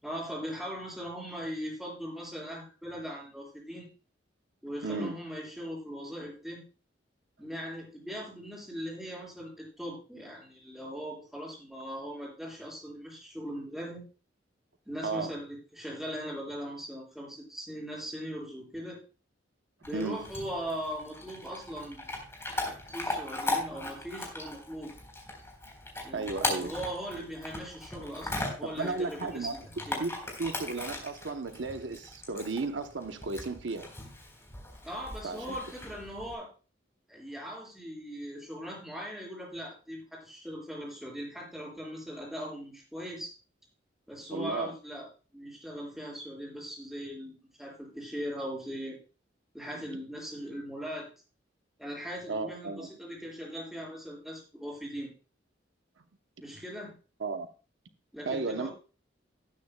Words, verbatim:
اه فبيحاولوا مثلا هم يفضلوا مثلا اهل البلد عن الوافدين ويخلوهم هم يشتغلوا في الوظائف دي. يعني بياخدوا الناس اللي هي مثلا التوب، يعني اللي هو خلاص ما هو ما قدرش اصلا يمشي الشغل من غيرهم. الناس مثلا اه اللي شغاله هنا بقى لها مثلا خمس ست سنين، ناس سينيورز وكده، مم. بيروح هو مطلوب اصلا في السعوديين او ما فيش، هو مطلوب ايوه ايوه هو هو اللي بي- هيمشي الشغل اصلا، هو طب اللي انا اقول لك هيدرب حاجه، الناس ما اللي في تحتيه. في شغلانات اصلا بتلاقي السعوديين اصلا مش كويسين فيها، اه بس هو فعشان كده الفكره ان هو عاوز ي- شغلانات معينه، يقول لك لا دي محدش يشتغل فيها غير السعوديين، حتى لو كان مثلا ادائهم مش كويس، بس هو والله. عاوز لا يشتغل فيها السعوديين بس، زي ال- مش عارف الكاشير او زي الحياة الناس المولات. يعني الحياة اه المهنة البسيطة دي كان شغال فيها مثلا ناس وافدين، مش كده؟ اه لكن ايوه انما دلوقتي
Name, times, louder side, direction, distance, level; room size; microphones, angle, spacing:
voice 1, 0.0-3.9 4.6-6.6 7.4-14.0 14.8-19.0 19.8-22.0 22.9-24.9 26.0-29.6 29.9-30.0 34.8-36.5 37.1-43.3 44.1-45.1 45.3-49.0 49.5-51.1 51.8-55.1 56.4-56.9 58.1-58.7, equal, ahead, 6.1 m, -39 dB
voice 2, 4.8-5.2 15.0-15.3 19.9-20.3 26.1-26.7 28.6-29.6 30.0-33.9 35.2-35.6 44.3-44.7 52.3-52.9 57.2-57.5 58.3-58.7, right 3 dB, 75° right, 0.8 m, -34 dB
Chewing mastication / Dog, 19.8-36.3, left 2 dB, 15° left, 3.9 m, -39 dB
18.5 x 9.6 x 2.2 m
head